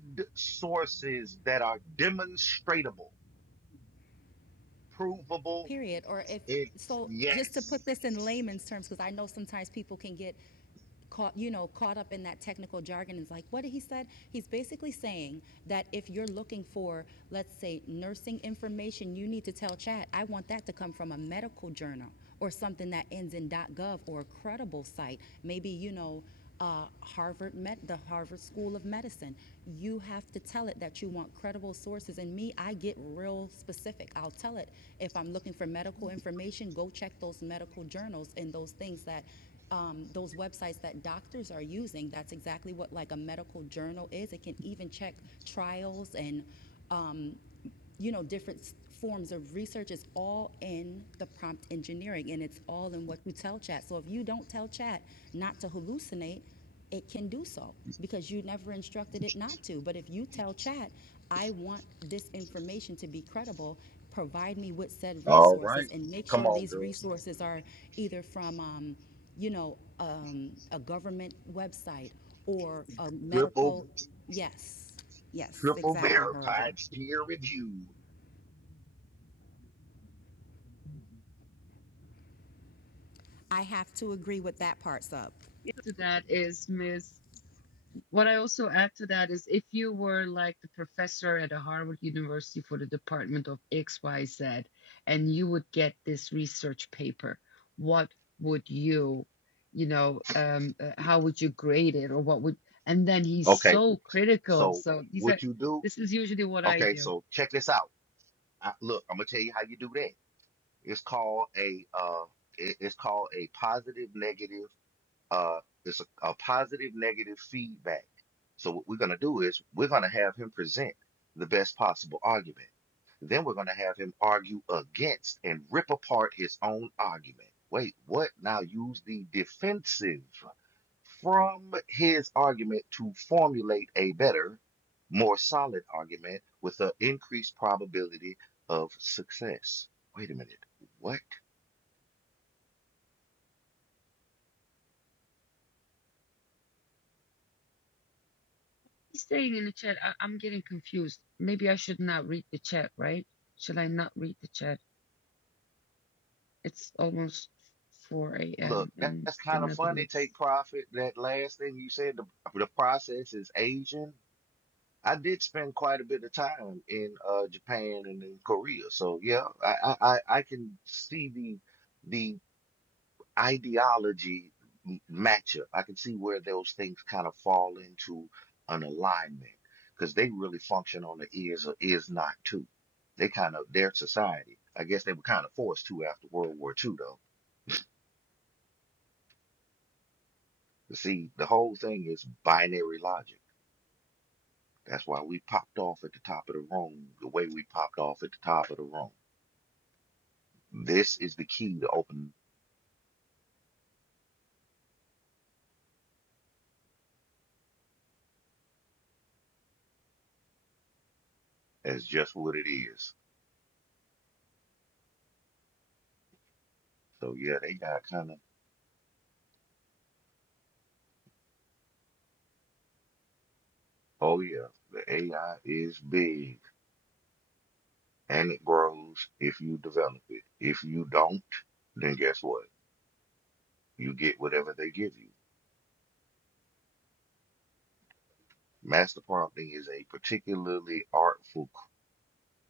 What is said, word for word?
sources that are demonstratable, provable. Period. Or if it, so, yes. Just to put this in layman's terms, because I know sometimes people can get caught, you know, caught up in that technical jargon. It's like, what did he said? He's basically saying that if you're looking for, let's say, nursing information, you need to tell Chat, I want that to come from a medical journal or something that ends in .gov or a credible site. Maybe, you know, uh, Harvard, Med the Harvard School of Medicine. You have to tell it that you want credible sources. And me, I get real specific. I'll tell it, if I'm looking for medical information, go check those medical journals and those things that Um, those websites that doctors are using. That's exactly what like a medical journal is. It can even check trials and um, you know, different forms of research. Is all in the prompt engineering, and it's all in what you tell Chat. So if you don't tell Chat not to hallucinate, it can do so because you never instructed it not to. But if you tell Chat, I want this information to be credible, provide me with said resources, right. and make Come sure on, these girl. resources are either from um, you know, um, a government website or a medical, triple, yes, yes. Triple exactly verified, peer review. I have to agree with that part, Sub. To that is, Miz What I also add to that is if you were like the professor at a Harvard University for the department of X Y Z and you would get this research paper, what would you, you know, um, uh, how would you grade it or what would, and then he's Okay. so critical. So So these are, what you do? this is usually what I Okay, do. so check this out. I, look, I'm gonna tell you how you do that. It's called a uh, it- it's called a positive negative. Uh, it's a, a positive negative feedback. So what we're gonna do is we're gonna have him present the best possible argument. Then we're gonna have him argue against and rip apart his own argument. Wait, what? Now use the defensive from his argument to formulate a better, more solid argument with an increased probability of success. Wait a minute. What? He's saying in the chat, I, I'm getting confused. Maybe I should not read the chat, right? Should I not read the chat? It's almost four a m Look, that- in that's the kind of funny. Netherlands. Take profit. That last thing you said, the, the process is Asian. I did spend quite a bit of time in uh, Japan and in Korea, so yeah, I, I I I can see the the ideology m- matchup. I can see where those things kind of fall into an alignment because they really function on the is or is not too. They kind of their society. I guess they were kind of forced to after World War Two, though. See, the whole thing is binary logic. That's why we popped off at the top of the room the way we popped off at the top of the room. This is the key to open. As just what it is. So yeah, they got kind of oh yeah, the A I is big and it grows if you develop it. If you don't, then guess what? You get whatever they give you. Master prompting is a particularly artful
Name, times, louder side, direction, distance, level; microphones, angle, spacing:
voice 1, 0.0-3.1 5.0-5.7 6.5-6.7 7.1-7.4 57.9-58.0 59.5-59.6 61.4-61.5 65.3-65.9 66.3-66.9 73.3-73.7 75.6-77.9 100.2-100.4 101.0-101.1 103.5-103.8 104.5-104.8 105.1-105.8 106.6-107.9 108.6-110.1 110.8-112.3 112.6-114.7 115.3-118.0 118.6-120.9 121.4-122.7 123.2-127.3 127.7-130.5 131.1-134.6 135.1-138.3 138.7-139.9 140.1-140.4 141.0-141.4 158.6-162.3 162.5-164.1 165.0-171.6 172.1-172.4 173.4-174.5 174.9-179.5 180.0-182.6 183.2-184.4 184.8-187.2 187.7-187.8 190.9-193.2 194.9-196.0 196.2-199.1 200.7-202.3 211.8-213.1 217.2-218.4 224.2-226.6 228.3-231.6 232.0-232.7 234.0-235.1 238.8-241.9, right 3 dB, 15° right, 0.3 m, -31 dB
voice 2, 5.6-10.6 11.1-65.6 65.9-73.9 74.2-76.7 77.8-78.8 79.2-80.2 80.4-81.2 81.7-86.3, left 2 dB, 50° left, 4.3 m, -39 dB
voice 3, 85.9-87.0 88.1-94.6 95.1-97.4 97.8-98.1 98.4-99.2 99.7-102.6 102.9-105.4 106.0-107.1 149.1-153.2 153.6-154.8 156.8-157.5 158.1-159.3 159.5-160.0, left 3 dB, 80° left, 1.1 m, -30 dB
head